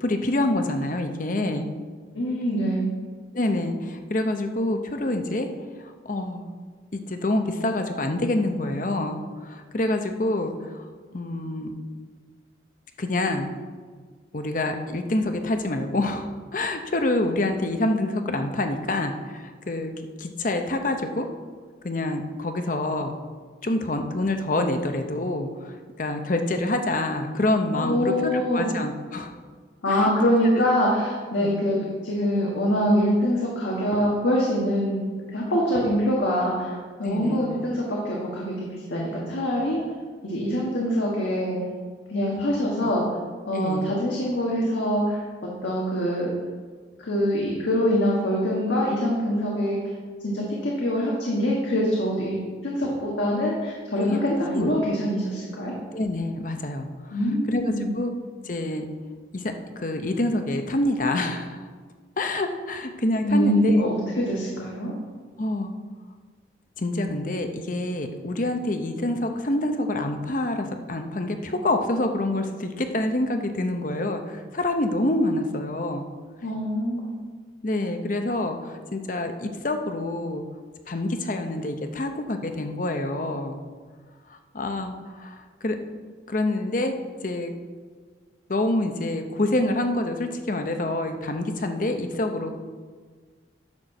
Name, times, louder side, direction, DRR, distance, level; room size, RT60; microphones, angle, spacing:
voice 1, 0.0-1.7 3.3-5.5 5.8-6.5 6.9-11.7 13.0-13.5 14.3-21.3 21.8-23.1 23.6-29.3 29.9-30.1 30.5-30.6 31.4-31.5 37.0-37.4 42.8-42.9 43.5-43.9 54.0-54.7 55.9-57.2 57.5-58.1 58.4-58.9 59.3-61.6 62.2-63.9 65.4-65.7 66.8-76.1 77.6-80.4 80.9-83.6 84.3-85.8 86.3-86.9 87.2-87.5 88.5-92.5, left 1 dB, 45° left, 6 dB, 0.8 m, -27 dB
voice 2, 2.1-2.9 27.8-28.7 29.8-35.0 35.3-39.8 40.2-41.6 42.1-43.0 43.5-46.3 47.0-49.8 50.2-55.7 57.1-57.9 63.2-64.9 76.4-77.1, equal, 80° left, -4 dB, 1.6 m, -24 dB
10.5 x 4.5 x 6.6 m, 1.5 s
head